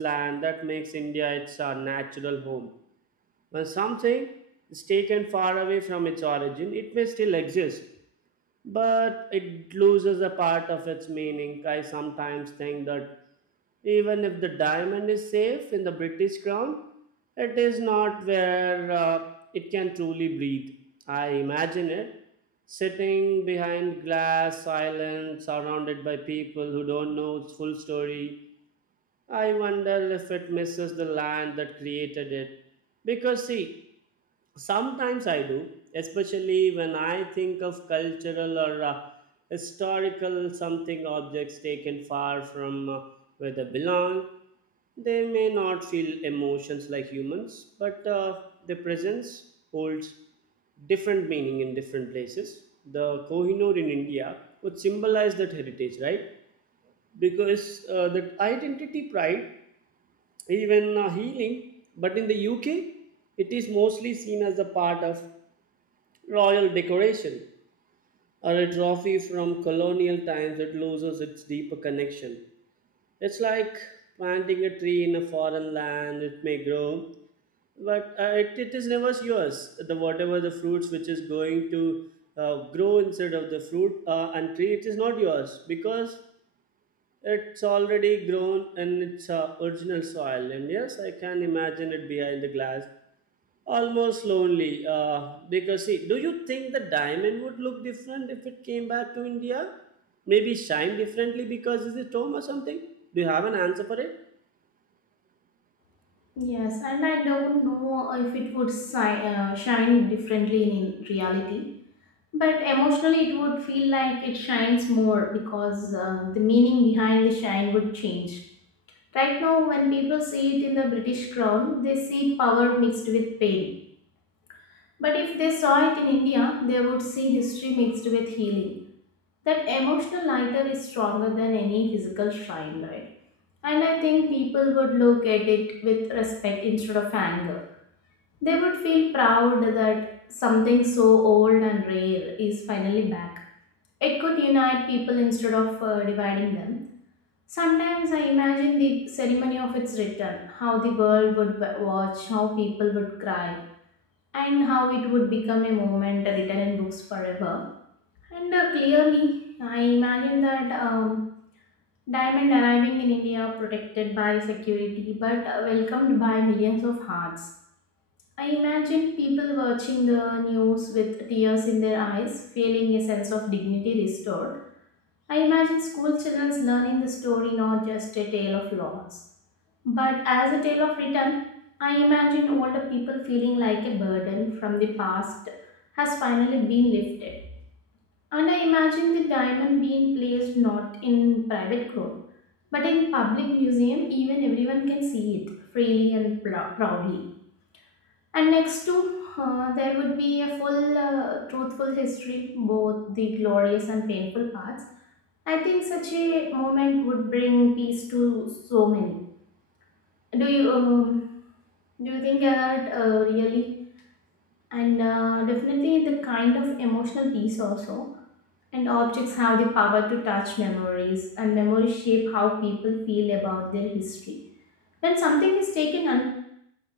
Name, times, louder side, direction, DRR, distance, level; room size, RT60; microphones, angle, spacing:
voice 1, 0.0-2.7 3.5-4.3 4.7-7.8 8.6-13.0 13.8-16.8 17.4-19.2 19.5-20.6 21.1-22.1 22.7-28.3 29.3-32.5 33.0-33.7 34.6-39.0 39.5-43.0 43.4-44.2 45.0-48.4 48.6-49.4 49.7-50.1 50.8-52.5 52.9-54.3 54.6-56.2 57.1-59.4 60.5-61.6 62.0-62.8 63.4-65.2 66.2-67.4 68.4-72.4 73.2-73.9 74.2-77.0 77.8-81.9 82.4-86.1 87.2-92.8 93.7-99.7 100.3-102.8 103.1-104.1, right 6 dB, 20° right, 8 dB, 0.6 m, -27 dB
voice 2, 106.4-111.6 112.3-118.4 119.1-123.7 125.0-128.7 129.5-133.0 133.6-137.6 138.4-140.0 140.4-143.3 144.0-146.8 147.5-153.6 154.3-157.6 158.3-161.2 162.1-167.3 168.4-174.5 175.3-179.2 179.8-181.4 181.8-185.6 186.0-187.3 188.3-192.2 192.7-195.4 195.7-197.2 198.3-204.8 205.5-209.2 210.3-211.2 212.0-213.7 214.7-218.1 218.7-224.4 225.0-226.2, left 4 dB, 55° left, 0 dB, 2.0 m, -24 dB
8.8 x 7.1 x 3.8 m, 0.70 s
cardioid pair, 140°, 42 cm